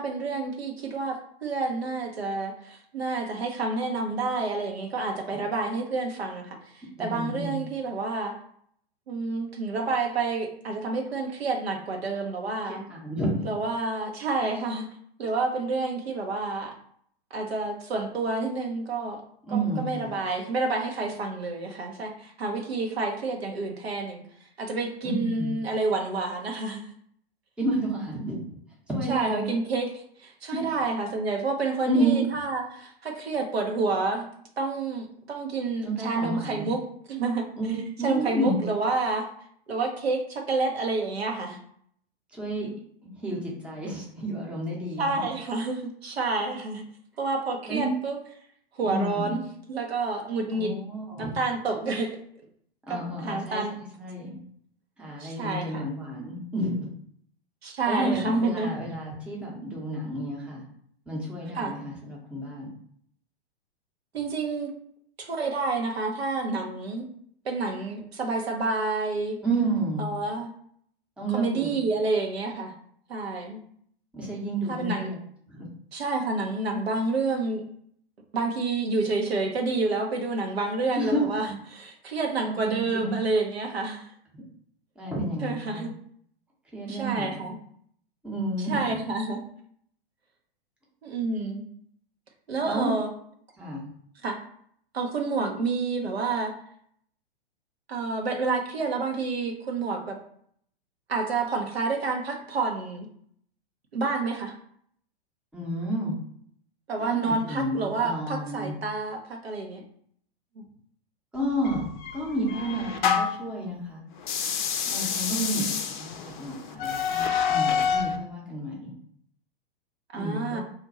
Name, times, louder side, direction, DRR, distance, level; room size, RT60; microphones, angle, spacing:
voice 1, 0.0-8.4 9.1-12.8 13.4-14.9 15.2-16.7 17.3-19.2 19.5-24.2 24.6-26.9 29.1-34.3 34.6-36.8 37.1-37.5 38.0-39.3 39.7-41.6 45.0-46.8 47.2-48.2 48.7-49.4 49.7-50.7 51.2-52.2 52.9-53.7 55.2-55.9 57.6-58.8 61.5-61.7 64.1-64.7 65.2-67.1 67.4-69.4 70.0-70.5 71.3-72.7 73.1-73.6 74.7-75.1 75.9-77.6 78.3-84.1 85.4-85.9 86.9-87.6 88.7-89.4 91.0-91.7 92.5-93.1 94.2-94.4 94.9-96.5 97.9-100.2 101.1-103.1 103.9-104.6 106.9-109.8 110.6-110.7 115.3-115.8 120.1-120.6, right 3 dB, 75° right, 2 dB, 0.8 m, -29 dB
voice 2, 7.0-7.5 12.7-13.5 19.5-20.1 25.0-25.5 27.6-28.4 28.9-29.4 30.5-30.7 31.9-32.3 35.8-36.7 37.6-38.5 42.3-42.7 43.0-45.1 47.7-47.9 48.8-49.3 50.5-51.4 52.9-53.6 54.0-54.3 55.0-56.9 57.8-60.7 61.1-62.7 69.4-70.1 71.2-71.8 74.1-75.2 75.5-75.7 81.0-81.2 82.4-83.1 85.0-85.9 86.7-87.3 88.2-88.8 92.6-92.9 93.6-93.8 105.5-106.2 107.0-108.7 111.3-114.0 114.9-115.7 116.0-118.9 120.1-120.6, right 1 dB, 5° right, -4 dB, 0.7 m, -30 dB
sound 1, 111.6-113.5 114.2-118.2, left 7 dB, 50° left, 0.5 m, -28 dB
2.5 x 2.2 x 4.0 m, 0.65 s
figure-of-eight pair, 110°, 31 cm